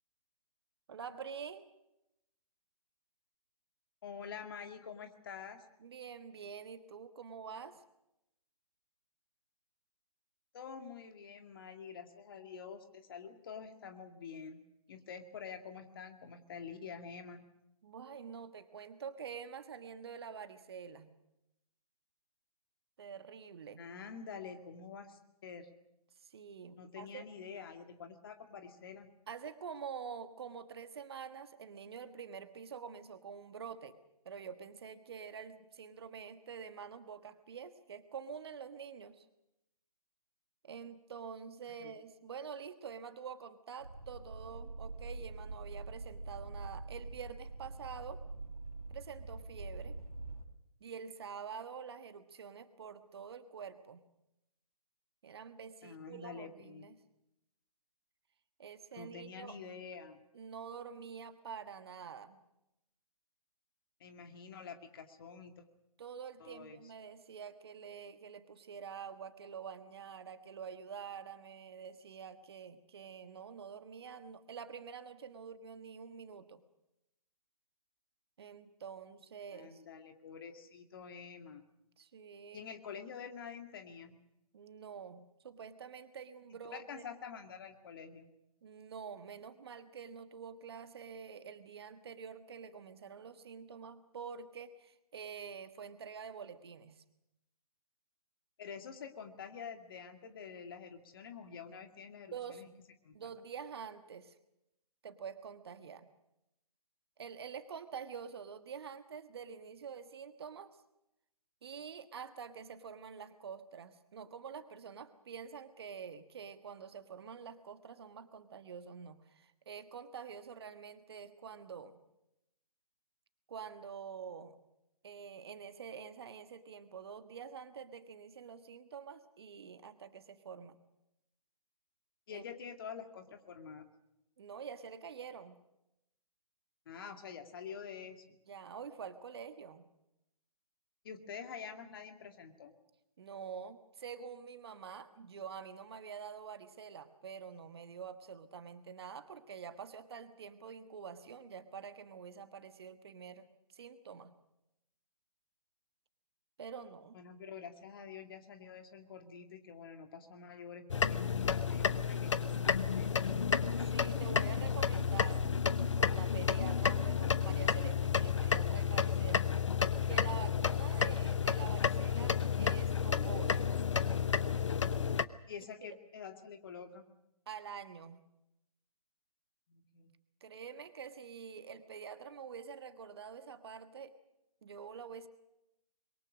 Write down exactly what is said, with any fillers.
Hola, Pri. Hola Maggie, ¿cómo estás? Bien, bien. ¿Y tú cómo vas? Todo muy bien, Maggie, gracias a Dios. De salud todos estamos bien. ¿Y ustedes por allá cómo están? ¿Cómo está Elías, Emma? Ay, no, te cuento que Emma saliendo de la varicela. Terrible. Ándale, ¿cómo va a ser? Sí, No tenía ni hace, idea. ¿Y desde cuándo estaba con varicela? hace como, como tres semanas el niño del primer piso comenzó con un brote, pero yo pensé que era el síndrome este de manos, bocas, pies, que es común en los niños. Ajá. Entonces, bueno, listo, Emma tuvo contacto, todo ok, Emma no había presentado nada. El viernes pasado presentó fiebre y el sábado las erupciones por todo el cuerpo. Eran vesículas Ándale, horribles. pues. Ese No tenía ni niño idea. no dormía para nada. Me imagino la picazón y to- Todo el todo tiempo me eso. decía que le, que le pusiera agua, que lo bañara, que lo ayudara. Me decía que, que no, no dormía. No- en la primera noche no durmió ni un minuto. Entonces, Ándale, pobrecito Emma. ¿Y en sí, el colegio de él nadie tenía? no, supuestamente hay un ¿Y tú la brote. alcanzaste a mandar al colegio? No, menos mal que él no tuvo clase el día anterior que le comenzaron los síntomas porque eh, fue entrega de boletines. Pero eso se contagia desde antes de las erupciones o ya una vez tienes las erupciones es que Dos, se dos contagia. días antes te puedes contagiar. Él, él es contagioso dos días antes del inicio de síntomas y hasta que se forman las costras. No como las personas piensan que, que cuando se forman las costras son más contagiosos, no. Es contagioso realmente es cuando, cuando eh, en ese, en esa- en ese tiempo, dos días antes de que inicien los síntomas y hasta que se forman. Y ella tiene todas las costras formadas. No, ya se le cayeron. Ah, o sea, ya salió de eso. Ya, hoy fue al colegio. Y ustedes allá más nadie presentó. No, según mi mamá, yo a mí no me había dado varicela, pero no me dio absolutamente nada porque ya pasó hasta el tiempo de incubación, ya es para que me hubiese aparecido el primer síntoma, pero no. Bueno, pero gracias a Dios ya salió de eso el gordito y que bueno, no pasó a mayores porque imagínate, es un pequeñito sangre. Sí, te voy a recomendar la pediatra María Celeste, sí, pediatra de cabecera, que la vacuna de, de la varicela es con voz ¿Y y esa qué se, edad se le coloca? al año. Ok. Créeme que si el pediatra me hubiese recordado esa parte, yo la hubiese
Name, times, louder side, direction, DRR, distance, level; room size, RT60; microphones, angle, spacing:
voice 1, 0.9-1.6 5.8-7.8 17.8-21.1 23.0-23.8 26.2-27.2 29.3-34.0 34.2-39.2 40.6-48.2 48.9-50.0 50.8-54.0 55.2-56.9 58.6-59.6 60.3-62.4 66.0-76.6 78.4-79.8 82.0-82.7 84.5-87.0 88.6-97.0 102.3-102.6 103.1-104.4 105.0-106.1 107.2-110.8 111.6-122.0 123.5-124.5 125.0-130.8 132.3-132.4 134.4-135.6 138.5-139.8 143.2-153.5 153.7-154.3 156.6-157.2 163.8-165.6 165.9-169.5 170.1-173.6 175.8-176.0 177.5-178.2 180.4-184.2 184.6-185.3, right 7 dB, 40° right, 10 dB, 1.5 m, -47 dB
voice 2, 4.0-5.7 10.5-14.6 14.9-17.5 23.8-25.7 26.8-29.1 41.8-42.0 55.8-56.9 58.9-60.2 64.0-65.6 66.4-66.8 79.5-81.6 82.5-84.1 86.7-88.3 98.6-102.7 103.0-103.3 132.3-133.9 136.9-138.2 141.0-142.7 157.1-163.2 175.5-177.1 179.7-180.1, left 6 dB, 35° left, 7 dB, 2.2 m, -47 dB
sound 1, 43.8-50.5, right 3 dB, 70° right, 3.6 m, -44 dB
sound 2, 160.9-175.2, left 7 dB, 50° left, 1.0 m, -31 dB
25.5 x 22.5 x 6.3 m, 0.85 s
figure-of-eight pair, 140°, 19 cm